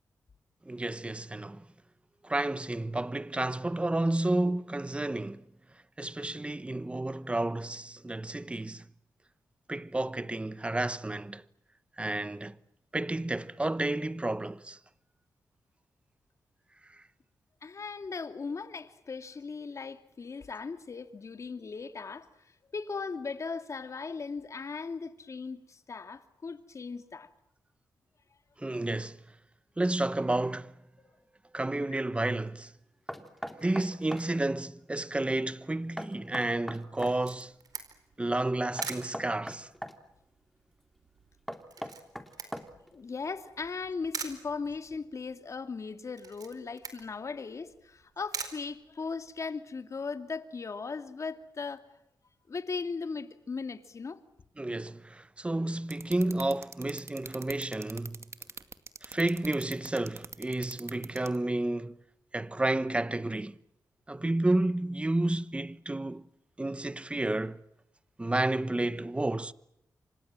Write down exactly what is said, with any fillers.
Yes, yes, I know. Crimes in public transport are also concerning, especially in overcrowded cities. Pickpocketing, harassment, and petty theft are daily problems. And uh, women especially like feels unsafe during late hours because better surveillance and the trained staff could change that. Hmm, yes. Let's talk about communal violence. These incidents escalate quickly and cause long lasting scars. Yes, and misinformation plays a major role. Like nowadays, a fake post can trigger the chaos with uh, within the mid- minutes. You know. Yes. So, speaking of misinformation, fake news itself is becoming a crime category. Uh, People use it to incite fear, manipulate votes,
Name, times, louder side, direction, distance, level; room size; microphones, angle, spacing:
voice 1, 0.6-1.7 2.2-5.4 6.0-8.8 9.7-11.4 12.0-12.6 12.9-14.8 28.6-29.2 29.8-30.7 31.5-32.7 33.6-37.5 38.2-39.7 54.6-58.2 59.0-62.0 62.3-63.6 64.1-66.3 66.6-67.6 68.2-69.5, right 2 dB, 15° right, 1.1 m, -31 dB
voice 2, 17.6-27.3 42.4-42.5 42.9-51.8 52.5-54.2, left 4 dB, 50° left, 2.4 m, -38 dB
Knock, 33.1-34.3 36.0-37.2 38.8-40.0 41.5-42.9, equal, ahead, 3.0 m, -39 dB
Camera, 37.0-49.5, right 6 dB, 70° right, 4.4 m, -44 dB
sound 1, 55.9-61.4, right 4 dB, 45° right, 2.2 m, -41 dB
29.0 x 25.5 x 7.6 m
cardioid pair, 75°, 7 cm